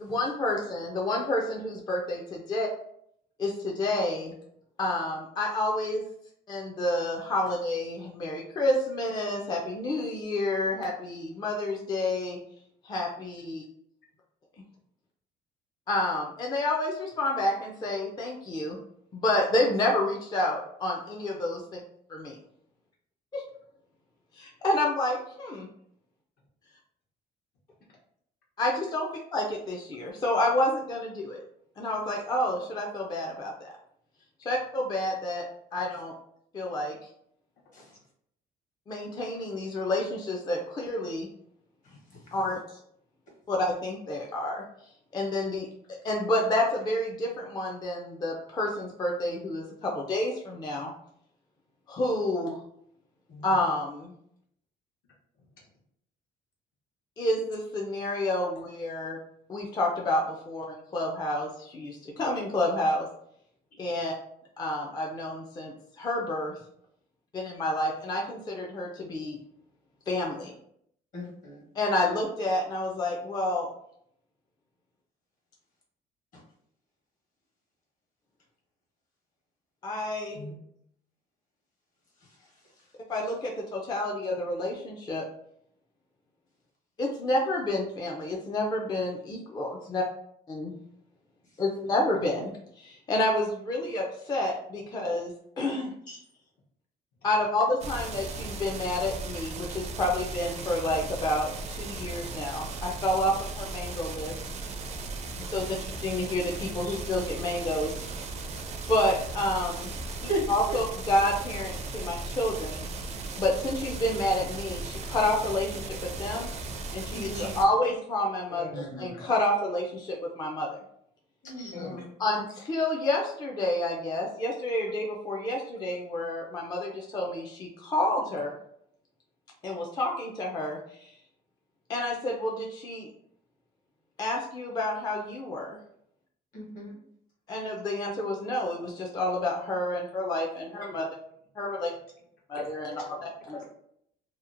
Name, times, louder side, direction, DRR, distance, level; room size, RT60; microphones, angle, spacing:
voice 1, 0.0-2.7 3.4-4.3 4.8-6.0 6.5-12.4 12.8-13.6 15.9-18.8 19.1-21.8 22.1-22.4 23.3-23.4 24.4-25.7 28.6-31.4 31.8-33.7 34.5-35.4 35.7-36.1 36.5-37.0 38.9-41.3 42.3-42.8 43.5-44.6 45.1-50.9 51.9-52.5 53.4-54.1 57.2-59.2 59.5-63.1 63.8-64.1 64.6-66.5 67.3-69.4 70.1-70.5 71.8-73.7 79.8-80.4 83.1-85.3 87.0-90.0 90.5-90.7 91.6-95.9 97.2-104.4 105.5-107.9 108.9-109.9 110.5-112.9 113.4-116.5 116.9-118.6 119.0-120.8 122.2-128.6 129.6-131.1 131.9-133.1 134.2-135.8 137.5-141.0 141.6-141.9 142.5-142.9 143.5-143.6, left 1 dB, 25° left, -1 dB, 0.4 m, -29 dB
voice 2, 41.8-42.4 53.3-53.4 71.1-71.6 76.3-76.4 80.3-80.5 82.2-82.5 91.5-91.6 96.1-96.2 106.8-106.9 110.1-110.8 117.1-117.5 121.4-122.0 122.3-122.4 136.5-137.0, right 1 dB, 50° left, -2 dB, 1.2 m, -37 dB
voice 3, 55.4-55.7 97.2-97.3 118.5-119.1 121.7-122.0 140.5-140.6 140.9-141.0 142.5-143.6, left 1 dB, 70° left, -3 dB, 0.9 m, -43 dB
sound 1, 97.8-117.7, right 3 dB, 40° right, 0.4 m, -37 dB
2.8 x 2.0 x 2.5 m, 0.70 s
cardioid pair, 110°, 17 cm